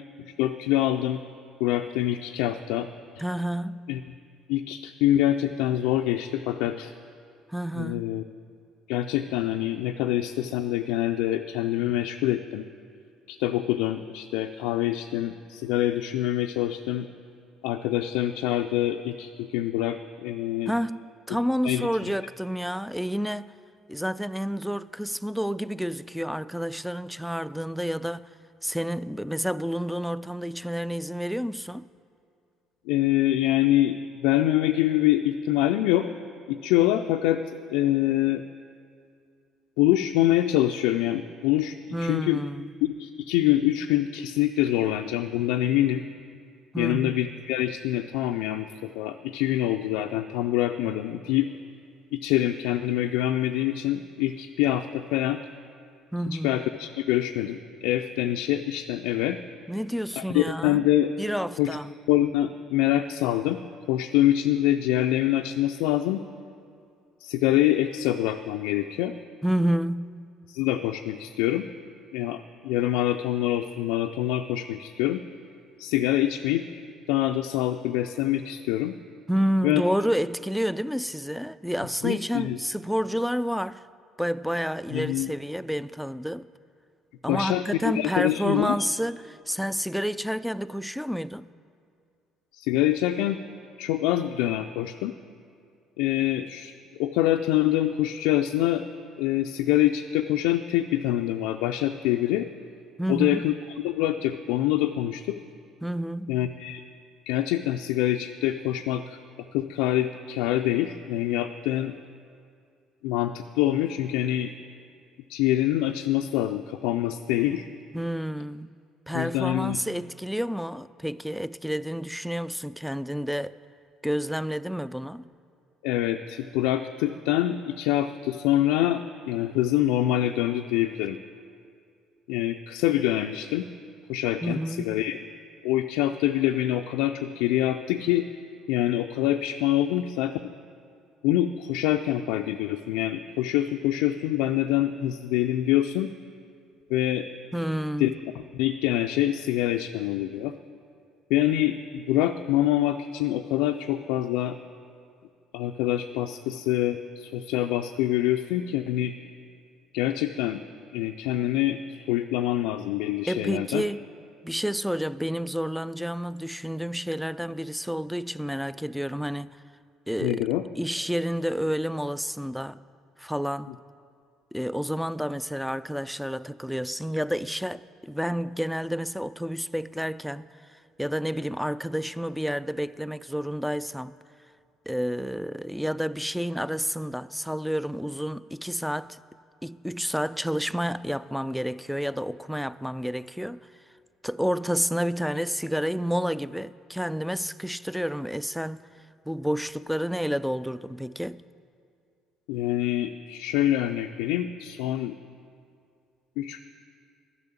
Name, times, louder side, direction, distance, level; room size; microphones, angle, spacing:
voice 1, 0.4-1.2 1.6-2.9 3.9-4.0 4.5-6.9 7.8-8.2 8.9-12.7 13.3-17.1 17.6-20.7 21.6-21.9 32.9-36.1 36.5-38.4 39.8-42.4 42.8-46.0 46.8-51.5 52.1-55.4 56.3-59.4 60.2-61.1 61.6-61.7 62.1-63.6 63.9-66.2 67.2-69.1 70.5-71.7 72.1-75.2 75.8-76.6 77.1-79.0 79.6-79.8 82.0-82.6 84.9-85.3 87.3-88.9 92.5-93.4 93.8-95.1 96.0-96.7 97.0-98.8 99.2-102.5 103.1-103.5 103.8-105.4 106.3-106.8 107.3-109.2 109.5-111.9 113.0-114.5 115.3-117.7 119.1-119.8 125.8-131.2 132.3-133.7 134.1-135.2 135.6-138.3 138.7-140.5 141.2-146.1 146.9-147.3 148.0-150.5 151.3-154.6 155.5-159.1 159.9-160.6 160.9-163.8 170.2-170.6 202.5-205.2 206.4-206.6, left 13 dB, 80° left, 0.3 m, -25 dB
voice 2, 3.2-4.0 7.5-8.1 20.7-23.5 23.9-28.3 28.6-31.9 41.9-42.7 46.7-47.2 56.1-56.6 59.7-60.8 61.2-61.9 69.4-70.3 79.3-83.8 84.2-86.5 87.2-91.5 103.0-103.5 105.8-106.5 117.9-118.7 119.1-123.6 124.0-125.3 134.4-134.9 147.5-148.1 163.3-164.0 164.4-169.6 170.1-170.4 170.8-172.8 173.2-173.7 174.5-180.5 181.0-184.1 184.9-189.2 189.6-193.7 194.2-198.9 199.3-201.4, equal, ahead, 0.3 m, -29 dB
11.5 x 6.8 x 8.6 m
hypercardioid pair, 65°, 0 cm